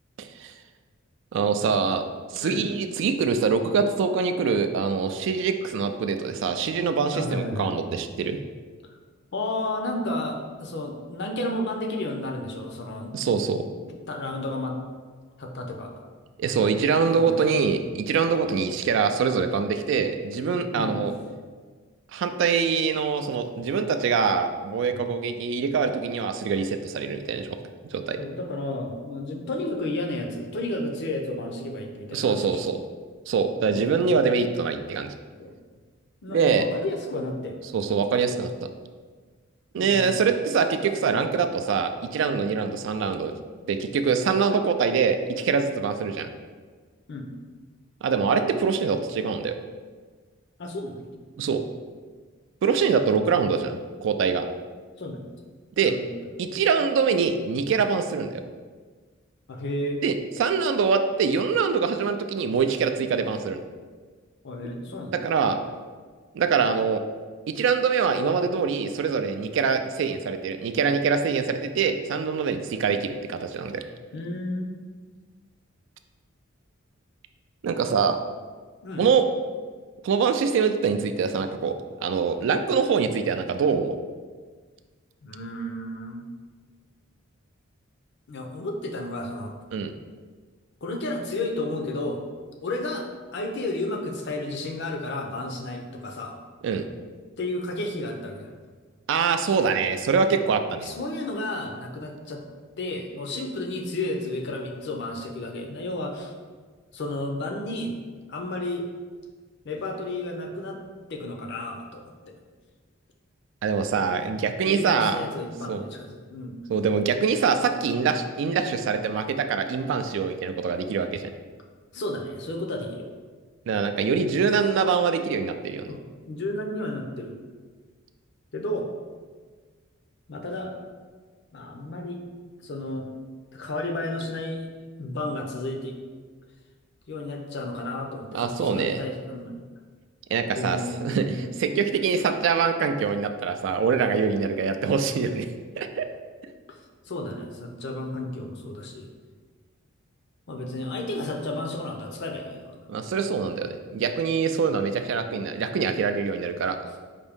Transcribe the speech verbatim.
あのさ、次、次来るさ、ろくがつとおかに来る、あの、シージーエックス のアップデートでさ、シージー のバンシステムが変わるのって知ってる？ああ、なんか、そう、何キャラもバンできるようになるんでしょその、そうそう。たラウンドがま、たったとか。え、そう、いちラウンドごとに、いちラウンドごとにいちキャラそれぞれバンできて、自分、あの、うん。反対の、その、自分たちが防衛か攻撃に入れ替わるときには、それがリセットされるみたいな状状態。え、だから、まあ、じとにかく嫌なやつ、とにかく強いやつをバンしていけばいいみたいなそうそう感じでしょそう。そう。だから自分にはデメリットないって感じ。なんか分かりやで、すくはなって。そうそう、わかりやすくなった。で、それってさ、結局さ、ランクだとさ、いちラウンド、にラウンド、さんラウンドで、結局さんラウンド交代でいちキャラずつバンするじゃん。うん。あ、でもあれってプロシーンだと違うんだよ。あ、そうなの？そう。プロシーンだとろくラウンドじゃん、交代が。そうなの？で、いちラウンド目ににキャラバンするんだよ。あ、へえ。で、さんラウンド終わってよんラウンドが始まるときにもういちキャラ追加でバンするの。あ、え、そうなの？だから、だからあの、いちラウンド目は今まで通りそれぞれにキャラ制限されてる。にキャラにキャラ制限されてて、さんラウンド目に追加できるって形なんだよ。うーん。なんかさ、この、うん。このバンシステム自体についてはさ、なんかこう、あの、ランクの方についてはなんかどう思うーん。いや、思ってたのが、その、う？うん。このキャラ強いと思うけど、俺が相手よりうまく伝える自信があるからバンしないとかさ、うん。っていう駆け引きがあったわけよ。ああ、そうだね。それは結構あったね。そういうのがなくなっちゃって、もうシンプルに強いやつ上からみっつをバンしていくだけ。要は、そのバンにあんまりレパートリーがなくなっていくのかなと思って。あ、でもさ、逆にインラッシュのやつがさ、一番の打ち方。うそん。う、そう、でも逆にさ、さっきインラッシュ、インラッシュされて負けたからインバンしようみたいなことができるわけじゃん。だかそうだね。そういうことはできる。らなんかより柔軟な版はできるようになってるよね。柔軟にはなってる。けど、まあ、ただ、まあ、あんまり、その、変わり映えのしない番が続いていくようになっちゃうのかなと思って、あ、そそうそれに対してね。なのに。え、なんかさ、積極的にサッチャー版環境になったらさ、俺らが有利になるからやってほしいよね。そうだね。サッチャー版環境もそうだし、まあ別に相手がサッチャー版してこなかったら使えばいいんだけど。まあ、それそうなんだよね。逆にそういうのはめちゃくちゃ楽になる。楽に開けられるようになるから。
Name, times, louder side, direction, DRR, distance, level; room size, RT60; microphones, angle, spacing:
voice 1, 0.2-0.5 1.3-2.0 2.3-8.4 13.1-13.6 16.4-21.1 22.1-27.5 27.9-28.2 32.1-32.8 33.3-35.1 36.3-36.6 37.7-38.5 39.7-43.3 43.7-46.3 48.0-49.6 51.4-51.6 52.6-54.5 55.8-56.0 56.4-58.4 60.0-63.6 65.1-65.6 66.3-67.0 67.6-73.8 77.6-78.2 79.0-79.2 80.0-81.8 82.0-84.0 89.7-89.9 96.6-96.8 99.1-100.9 113.6-115.2 115.7-115.8 116.7-121.2 123.7-125.8 138.3-139.0 140.3-145.5 145.8-146.0 152.9-156.8, right 5 dB, 60° right, 8 dB, 0.3 m, -24 dB
voice 2, 7.1-7.7 8.9-9.0 9.3-13.1 13.8-14.8 15.4-16.1 17.1-17.4 20.7-21.0 24.9-25.0 28.2-32.6 33.7-33.8 35.4-35.6 36.2-37.7 39.8-40.3 41.0-41.2 47.1-47.3 50.6-51.2 55.0-55.3 55.8-56.1 59.5-60.0 64.4-65.3 74.1-74.8 78.8-79.0 85.2-86.3 88.3-89.6 90.8-92.2 92.6-93.1 93.3-96.4 97.4-98.5 100.8-102.4 102.8-106.3 106.9-108.0 108.3-108.9 109.6-110.8 111.1-112.4 114.6-116.6 121.9-123.1 125.9-127.4 128.5-128.9 130.3-130.8 131.5-132.2 132.6-133.1 133.5-134.7 135.0-135.9 137.1-139.6 140.5-141.4 146.7-146.8 147.1-149.1 150.5-152.8 154.6-154.8, left 1 dB, 55° left, 3 dB, 0.5 m, -32 dB
4.9 x 2.6 x 3.5 m, 1.5 s
head